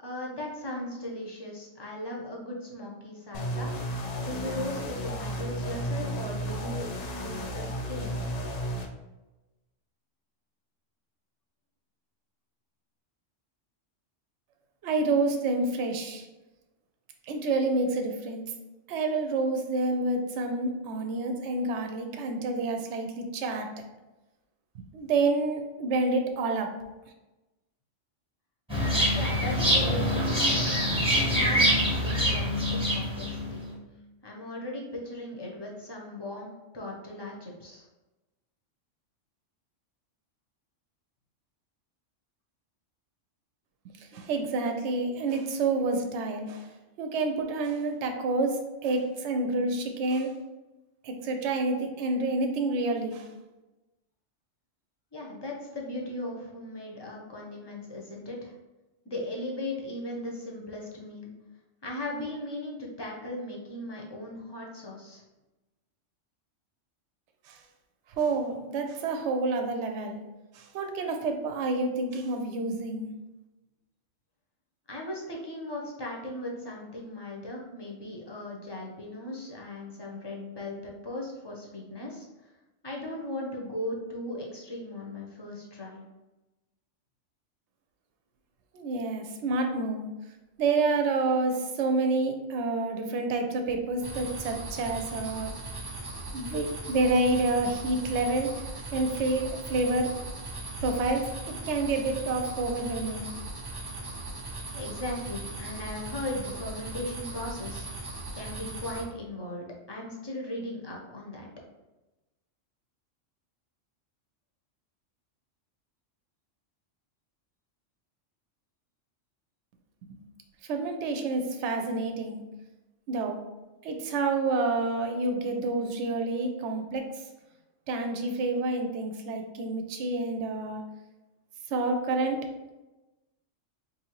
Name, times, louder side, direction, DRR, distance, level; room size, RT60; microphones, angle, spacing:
voice 1, 0.0-3.7 4.2-8.2 29.1-30.5 31.0-33.6 34.2-37.8 55.1-58.5 59.0-61.3 61.8-65.2 74.9-82.3 82.8-86.0 104.7-111.5, left 1 dB, 25° left, -2 dB, 0.6 m, -38 dB
sound 1, 3.3-8.9, equal, 65° left, 0.4 m, -33 dB
voice 2, 14.8-16.3 17.3-18.5 18.9-23.7 24.7-26.7 44.1-46.7 47.0-50.3 51.0-53.3 67.5-67.6 68.2-70.2 70.5-73.1 88.7-90.1 90.6-95.5 96.3-98.6 98.9-100.2 100.8-103.3 120.1-120.2 120.7-122.4 123.1-123.4 123.8-127.2 127.9-130.8 131.7-132.5, right 3 dB, 70° right, 5 dB, 0.9 m, -28 dB
sound 2, 28.7-33.7, equal, 5° right, 0.9 m, -25 dB
sound 3, 94.0-109.0, right 2 dB, 30° right, 0.4 m, -39 dB
4.3 x 2.7 x 3.0 m, 1.1 s
omnidirectional pair, 1.3 m